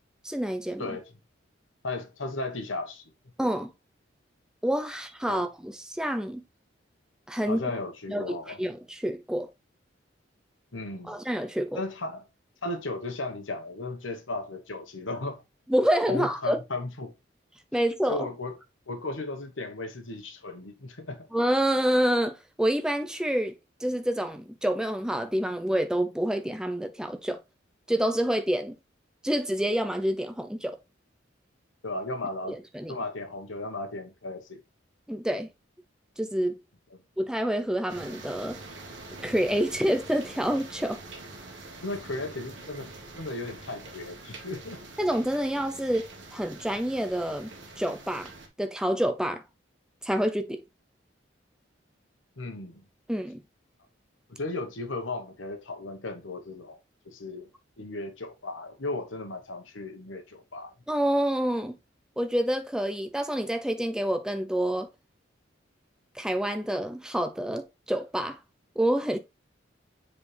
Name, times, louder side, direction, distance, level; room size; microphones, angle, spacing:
voice 1, 0.2-1.0 3.4-3.7 4.6-6.4 7.3-7.6 8.1-9.5 11.1-11.8 15.7-16.6 17.7-18.3 21.3-27.4 27.9-28.8 29.2-30.8 32.5-32.9 35.1-35.5 36.2-36.6 37.2-38.6 39.2-41.0 45.0-47.5 47.8-48.3 48.6-49.4 50.0-50.6 53.1-53.4 60.9-61.8 62.2-64.9 66.1-68.4 68.8-69.2, right 1 dB, 5° right, 0.6 m, -27 dB
voice 2, 0.8-1.1 1.8-3.0 5.3-5.5 7.4-8.6 10.7-11.1 11.7-12.2 12.6-15.4 16.1-17.1 18.1-18.5 18.9-21.3 31.8-32.6 32.9-34.6 41.8-44.8 52.4-52.8 54.3-56.8 57.0-57.5 57.8-60.7, left 2 dB, 85° left, 1.2 m, -35 dB
sound 1, 37.9-48.5, right 2 dB, 75° right, 1.6 m, -45 dB
7.3 x 4.2 x 3.3 m
head